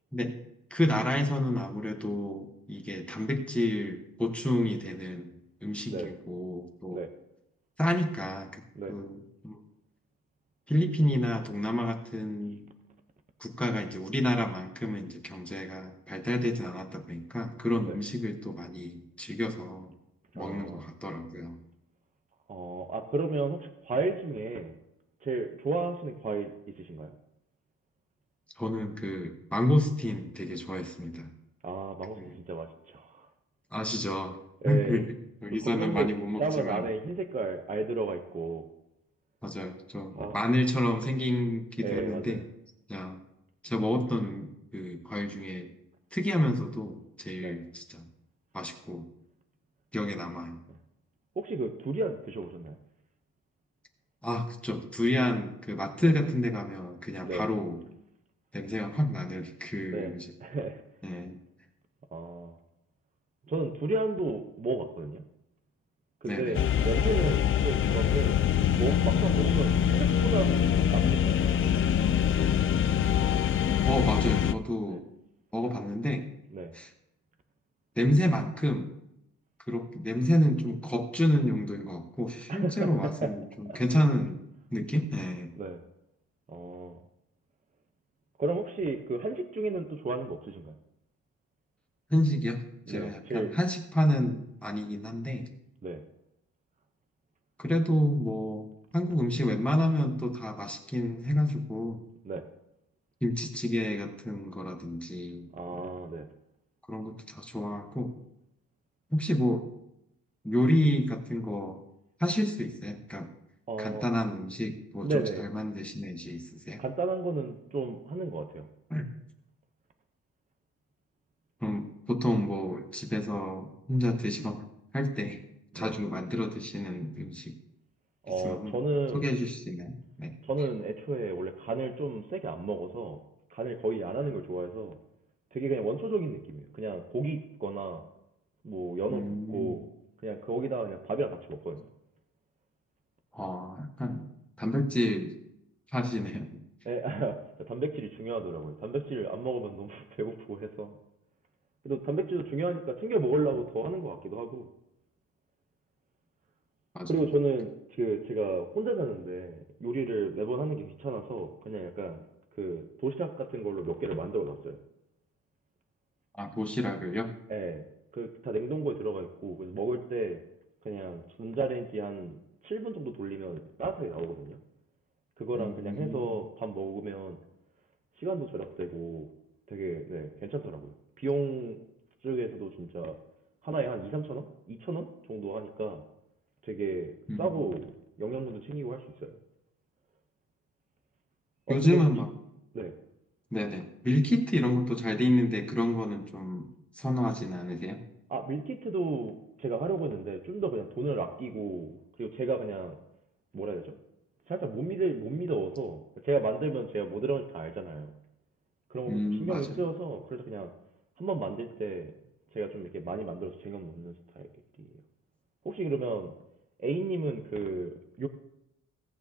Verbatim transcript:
근데 그 나라에서는 아무래도 이게 단백질 보충이 되는 네, 음식이고 또 네, 싸니까 그, 네, 그 필리핀이나 동남아 같은 국가가 이제 우리나라만큼은 이제 경제가 발달되진 않았다 보니까 그런 네. 음식을 또 많이 즐겨서 먹는 것 어, 같더라고요. 어, 아, 그러면 혹시 과일 중에 제일 좋아하시는 과일 있으신가요? 저는 그 망고스틴 되게 좋아했습니다. 아, 망고스틴 그 진짜 맛있죠. 아시죠? 예, 그 여기서는 많이 검은색 못 따면 먹지만 안에 흰 색깔 알 들어가 있고, 맞아요. 좀 아, 마늘처럼 생기기도 예, 맞아요. 했는데 진짜 제가 먹었던 그 과일 중에 특이하면서도 네. 제일 진짜 맛있고 기억에 남아요. 혹시 그 두리안 드셔보셨나요? 아, 그쵸. 두리안 그 마트 같은 데 가면 그냥 네, 바로 냄새가 확 나는 그 네. 음식. 네. 어, 저는 두리안도 먹어봤거든요. 근데 그 네네. 냄새는 좀 그런데 뭐 막상 먹으면 생각보다는 나쁘지 어, 맞아요. 저도 먹어봤는데 않아요. 네. 냄새만큼 그렇게 냄새는 좀 겁주는 용도인 것 같고 실제로 맛은 좀 괜찮은 느낌? 네. 네. 어, 그럼 혹시 그 한식 중에는 또 좋아하는 거 없으신가요? 한식이요? 제가 네, 약간 제일, 한식파는 아니긴 한데 네. 그래도 뭐 한국 음식 웬만하면 또 다 맛있긴 해가지고 네. 김치찌개 같은 거라든지 뭐 아, 네. 그런 것도 다 좋아하고 혹시 뭐 요리 같은 거 하실 수 있어요? 그러니까 어, 간단한 음식 뭐 좀 네네. 잘 만드시는 지 있으세요? 간단한 거는 좀 하는 것 같아요. 그럼 보통 뭐 집에서 혼자 드시거나 할 때 네. 자주 만들어 드시는 음식 어, 있으면 한번 저는, 소개해 주실 수 있나요? 네. 저는 애초에 원래 간을 좀 세게 안 먹어서 간을 거의 안 하는 걸 좋아해서 되게 그냥 원초적인 느낌이에요. 그냥 고기 굽거나 뭐 연어 음, 굽고 그냥 거기다가 그냥 밥이랑 같이 먹거든요. 어, 약간 단백질 하시네요. 에, 단백질이 중요하더라고요. 단백질 안 먹으면 너무 배고프고 해서. 그래도 단백질도 중요하니까 챙겨 먹으려고 더 하는 것 같기도 하고. 그리고 맞아요. 저는 그 제가 혼자 사는데 요리를 매번 하는 게 귀찮아서 그냥 약간 그 도시락 같은 걸로 몇 개를 만들어 놨어요. 아, 도시락을요? 예. 그 다 냉동고에 들어가 있고 그래서 먹을 때 그냥 전자레인지 한 칠 분 정도 돌리면 따뜻하게 나오거든요. 그거랑 그냥 해서 음, 밥 먹으면 시간도 절약되고 되게 네, 괜찮더라고요. 비용 쪽에서도 진짜 하나에 한 이, 삼천 원? 이천 원 정도 하니까 되게 싸고 음. 영양분도 챙기고 할 수 있어요. 어, 근데 요즘은 혹시 막, 네. 네네. 밀키트 이런 것도 잘 돼 있는데 그런 거는 좀 선호하진 않으세요? 아, 밀키트도 제가 하려고 했는데 좀 더 그냥 돈을 아끼고 그리고 제가 그냥 뭐라 해야 되죠? 살짝 못 믿을 못 믿어서 제가 만들면 제가 뭐 들어간지 다 알잖아요. 그런 거 음, 신경이 맞아요. 쓰여서 그래서 그냥 한 번 만들 때 제가 좀 이렇게 많이 만들어서 쟁여 놓는 스타일이에요. 혹시 그러면 A님은 그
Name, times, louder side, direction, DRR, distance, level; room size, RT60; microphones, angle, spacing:
voice 1, 0.7-7.0 7.8-8.6 8.9-9.6 10.7-12.7 13.4-19.9 20.3-21.6 28.6-31.3 32.2-32.4 33.7-34.4 34.6-35.1 35.4-36.8 39.4-42.4 42.9-43.2 43.6-45.7 46.1-48.1 48.5-49.1 49.9-50.6 54.2-57.8 58.5-60.3 61.0-61.4 66.3-66.6 73.9-75.0 75.5-76.3 76.7-76.9 78.0-78.9 79.7-84.4 84.7-85.5 92.1-92.6 92.9-95.5 97.6-102.0 103.2-105.8 106.9-108.1 109.1-109.7 110.4-111.8 112.2-113.3 113.8-116.8 118.9-119.1 121.6-124.6 124.9-125.4 125.7-127.6 128.4-128.8 129.1-130.3 139.1-139.8 143.3-144.3 144.6-145.3 145.9-146.6 156.9-157.2 166.4-167.3 175.5-176.4 187.3-187.6 191.7-192.3 193.5-196.7 196.9-198.0 209.1-209.8, left 1 dB, 5° left, 4 dB, 1.1 m, -30 dB
voice 2, 20.4-20.8 22.5-24.7 25.2-27.1 31.6-33.3 34.6-35.0 35.6-36.1 36.4-38.7 40.1-40.4 41.8-42.4 47.4-47.6 51.4-52.8 56.0-56.1 57.2-57.5 59.9-60.1 60.4-60.8 62.1-62.6 63.5-65.2 66.2-71.8 74.9-75.0 76.5-76.7 82.5-83.3 83.7-84.0 85.6-85.8 86.5-87.0 88.4-90.7 92.9-93.5 95.8-96.0 102.2-102.5 105.5-106.3 113.7-114.0 115.0-115.4 116.8-118.7 125.7-126.0 128.2-129.2 130.4-133.2 133.5-135.0 135.5-138.0 138.6-139.2 139.5-139.9 140.2-141.9 146.9-151.0 151.8-154.7 157.1-162.2 162.6-164.8 167.5-167.8 168.1-170.4 170.8-172.4 172.6-174.6 175.4-177.4 178.2-179.3 179.7-181.8 182.2-183.2 183.6-186.0 186.6-187.1 187.4-187.8 188.2-189.4 191.7-192.0 192.7-192.9 198.3-203.0 203.5-204.0 204.5-208.1 208.9-209.1 209.4-210.7 211.2-212.1 212.5-214.5 215.6-216.3 216.8-218.3, right 3 dB, 25° right, 7 dB, 0.8 m, -33 dB
sound 1, 66.5-74.5, left 9 dB, 40° left, 0.5 m, -24 dB
17.0 x 8.7 x 2.8 m, 0.83 s
cardioid pair, 125°, 32 cm